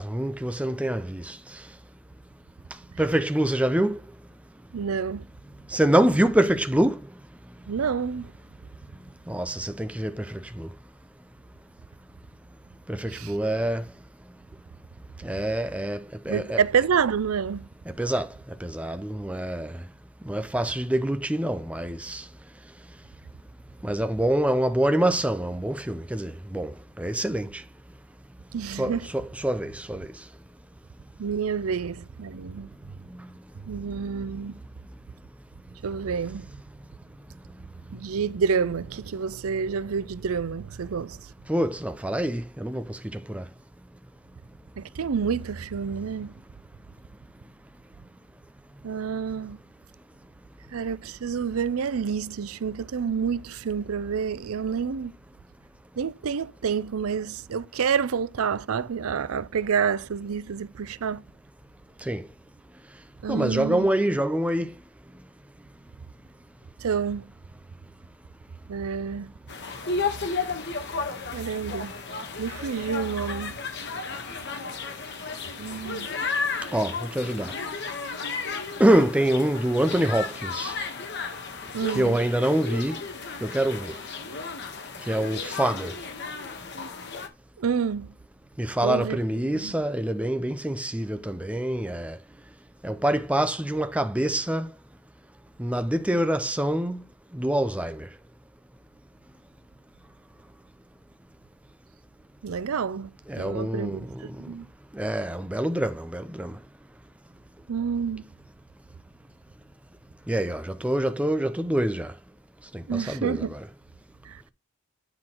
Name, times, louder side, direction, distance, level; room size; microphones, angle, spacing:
voice 1, 0.0-1.4 3.0-4.0 5.7-7.0 9.3-10.7 12.9-13.8 15.2-16.6 18.0-18.3 18.6-19.8 20.2-22.2 23.8-27.6 28.8-30.1 41.5-43.4 62.1-62.2 63.3-64.7 76.7-77.5 78.8-80.7 81.9-83.0 83.4-84.0 85.1-86.0 88.6-92.2 92.8-94.7 95.6-97.0 97.3-98.1 103.3-104.4 104.9-106.6 110.3-112.1 112.7-113.6, right 1 dB, 5° right, 0.6 m, -26 dB
voice 2, 4.7-5.2 7.7-8.3 13.1-13.4 16.3-17.6 28.5-29.1 31.2-32.7 33.6-34.5 35.8-36.4 37.9-41.3 44.8-46.3 48.8-49.6 50.7-55.1 56.0-61.2 63.2-63.9 66.8-67.3 68.7-69.3 71.3-71.9 72.4-73.5 75.6-76.1 81.7-82.2 87.6-88.1 88.8-89.2 89.5-89.7 102.4-103.1 103.4-104.7 107.7-108.2 112.9-113.5 114.2-114.4, right 6 dB, 85° right, 0.5 m, -28 dB
sound 1, 69.5-87.3, left 4 dB, 55° left, 1.4 m, -33 dB
9.8 x 3.9 x 4.4 m
head